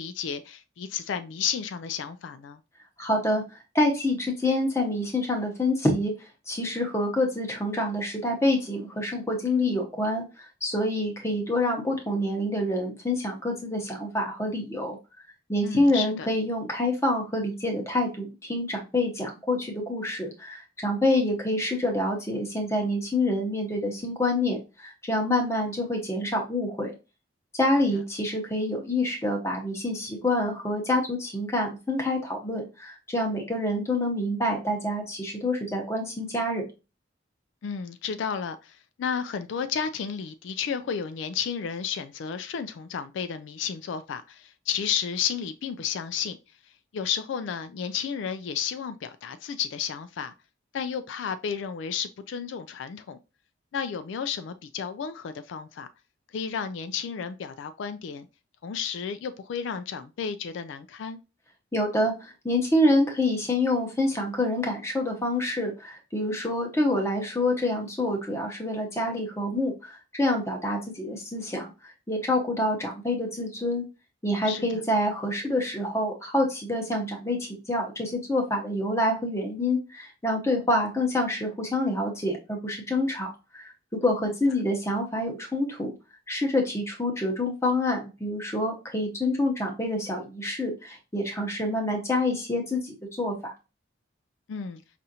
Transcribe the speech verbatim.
理解彼此在迷信上的想法呢？好的，代际之间在迷信上的分歧，其实和各自成长的时代背景和生活经历有关，所以可以多让不同年龄的人分享各自的想法和理由。年轻嗯，是的，人可以用开放和理解的态度听长辈讲过去的故事，长辈也可以试着了解现在年轻人面对的新观念，这样慢慢就会减少误会。家好的。里其实可以有意识地把迷信习惯和家族情感分开讨论，这样每个人都能明白，大家其实都是在关心家人。嗯，知道了。那很多家庭里的确会有年轻人选择顺从长辈的迷信做法，其实心里并不相信。有时候呢，年轻人也希望表达自己的想法，但又怕被认为是不尊重传统。那有没有什么比较温和的方法，可以让年轻人表达观点，同时又不会让长辈觉得难堪？有的年轻人可以先用分享个人感受的方式，比如说对我来说这样做主要是为了家里和睦，这样表达自己的思想，也照顾到长辈的自尊。你还可以是的，在合适的时候好奇地向长辈请教这些做法的由来和原因，让对话更像是互相了解，而不是争吵。如果和自己的想法有冲突，试着提出折中方案，比如说可以尊重长辈的小仪式，也尝试慢慢加一些自己的做法。嗯，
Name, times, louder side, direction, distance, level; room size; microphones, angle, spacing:
voice 1, 0.0-2.6 15.6-16.3 37.6-46.4 46.9-50.3 50.7-53.2 53.7-55.9 56.3-58.3 58.6-61.2 74.4-74.6 94.5-94.8, left 7 dB, 75° left, 0.3 m, -32 dB
voice 2, 3.0-3.4 3.7-6.1 6.5-15.0 15.5-26.9 27.5-36.7 61.7-73.8 74.2-85.9 86.3-93.5, left 1 dB, 15° left, 0.8 m, -27 dB
5.4 x 2.5 x 2.7 m
head